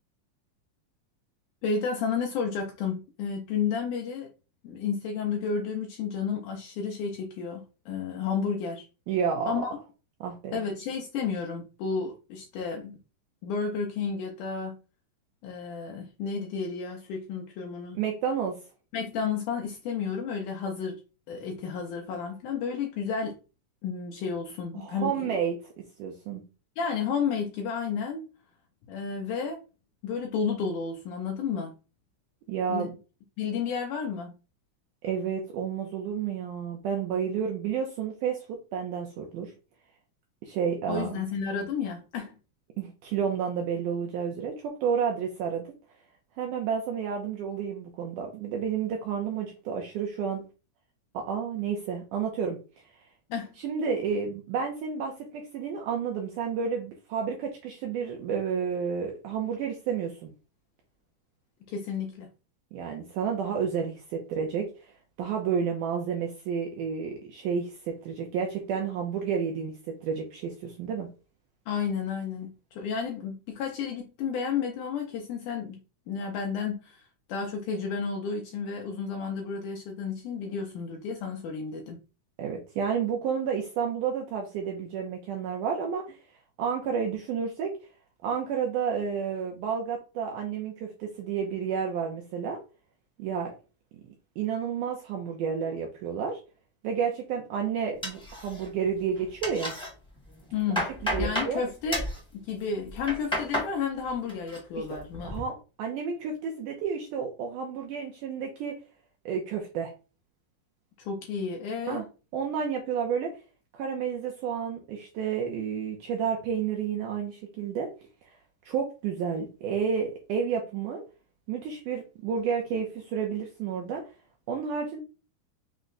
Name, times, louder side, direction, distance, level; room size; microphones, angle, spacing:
voice 1, 1.6-4.3 4.6-8.8 9.5-9.7 10.5-13.0 13.4-14.8 15.4-18.0 18.9-21.0 21.3-23.4 23.8-25.4 26.8-28.2 28.9-29.6 30.0-31.7 32.7-32.9 33.4-34.4 40.9-42.4 53.3-53.5 61.7-62.3 71.7-75.8 76.1-82.0 100.5-100.9 101.2-102.1 102.3-105.3 111.0-112.1, left 6 dB, 85° left, 1.7 m, -32 dB
voice 2, 9.1-9.6 10.2-10.6 18.0-18.6 24.7-25.7 26.0-26.4 32.5-32.9 35.0-39.5 40.4-41.2 42.8-45.7 46.4-50.4 51.1-52.6 53.6-60.3 62.7-64.9 65.2-71.1 82.4-86.2 86.6-87.8 88.2-92.6 93.2-93.5 94.4-96.4 96.8-99.7 101.0-101.6 104.8-104.9 105.2-108.8 109.3-109.9 111.9-112.1 112.3-113.4 113.7-117.9 118.7-121.0 121.5-124.0 124.5-125.0, right 7 dB, 80° right, 1.9 m, -31 dB
sound 1, 98.0-98.9 99.1-99.9 100.3-101.5 101.9-102.2 102.8-103.7 104.1-104.6 105.0-105.4, left 1 dB, 5° left, 0.8 m, -31 dB
6.0 x 2.1 x 3.8 m
omnidirectional pair, 4.3 m